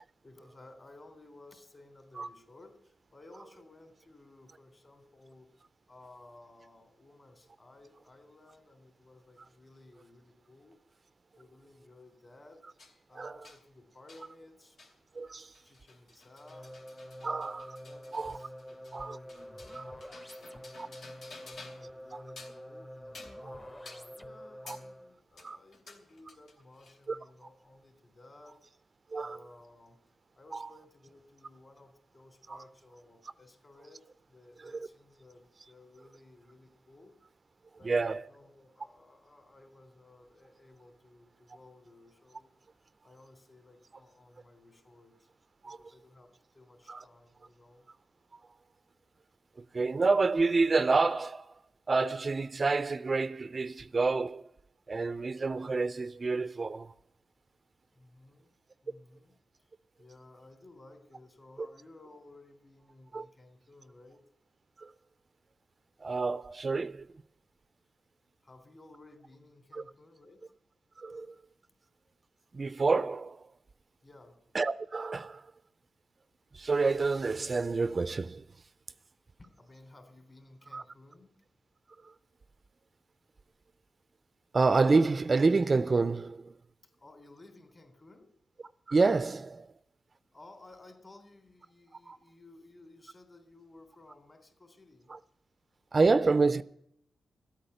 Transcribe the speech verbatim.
because I, I only was staying at the resort. But I also went to, for example, uh, Woman's I- Island, and it was like really, really cool. I really enjoyed that. Uh, also to the pyramids, Chichen Itza. Uh, that was like really awesome for me. Uh, really cool. Uh, and uh, I didn't do that much. I mean, o- only to that. Um, I was planning to go to one of those parks of Escaret. The, it seems that they're really, really cool. And I Yeah. don't know, uh, I was not a- able to, to go there. So I only stay like on, on my resort because I don't have too much time, you know. Okay. No, but you did a lot. Uh, Chichen Itza is a great place to go, and Isla Mujeres is beautiful. Hmm. Hmm. Yeah, I do like it. So have you already been in, in Cancun, right? Uh, sorry. Have you already been in Cancun, right? Before? Yeah. Sorry, I don't understand your question. I mean, have you been in Cancun? Uh, I live. I live in Cancun. Oh, you live in Cancun? Yes. Oh, I, I told you you, you you you you said that you were from Mexico City. I am from Mexico.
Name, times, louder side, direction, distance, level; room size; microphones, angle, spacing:
voice 1, 0.2-5.5 5.9-10.8 11.3-12.6 13.1-14.8 15.6-16.9 17.3-20.9 21.3-22.9 23.4-28.6 29.1-37.1 37.8-42.5 43.0-45.3 45.6-47.9 57.9-58.5 58.8-59.3 59.6-59.7 60.0-64.2 68.4-70.5 74.0-74.4 79.4-81.4 86.8-88.3 90.3-95.1 96.0-96.6, left 2 dB, 35° left, 3.2 m, -56 dB
sound 1, 12.8-13.0 13.4-13.6 14.1-14.3 14.8-15.0 15.3-22.0 22.2-22.7 23.1-23.5 23.9-24.1 24.7-24.9 25.4-27.1, left 3 dB, 75° left, 2.7 m, -53 dB
voice 2, 15.2-15.5 17.2-17.7 18.1-18.4 18.9-19.2 19.7-19.8 20.8-20.9 23.4-23.5 25.4-25.6 27.1-27.2 29.1-29.4 30.5-30.6 32.5-32.6 34.6-34.7 37.8-38.2 45.6-45.8 46.9-47.0 49.6-51.6 51.9-54.5 54.9-56.9 61.6-61.7 63.1-63.3 64.8-64.9 66.0-67.1 69.7-69.8 71.0-71.4 72.5-73.4 74.5-75.5 76.5-78.4 80.7-80.8 82.0-82.1 84.5-86.6 88.9-89.7 92.1-92.2 95.1-95.2 95.9-96.6, right 3 dB, 40° right, 0.4 m, -28 dB
sound 2, 16.4-25.2, equal, 10° left, 0.8 m, -47 dB
14.0 x 8.5 x 7.9 m
cardioid pair, 65°, 0 cm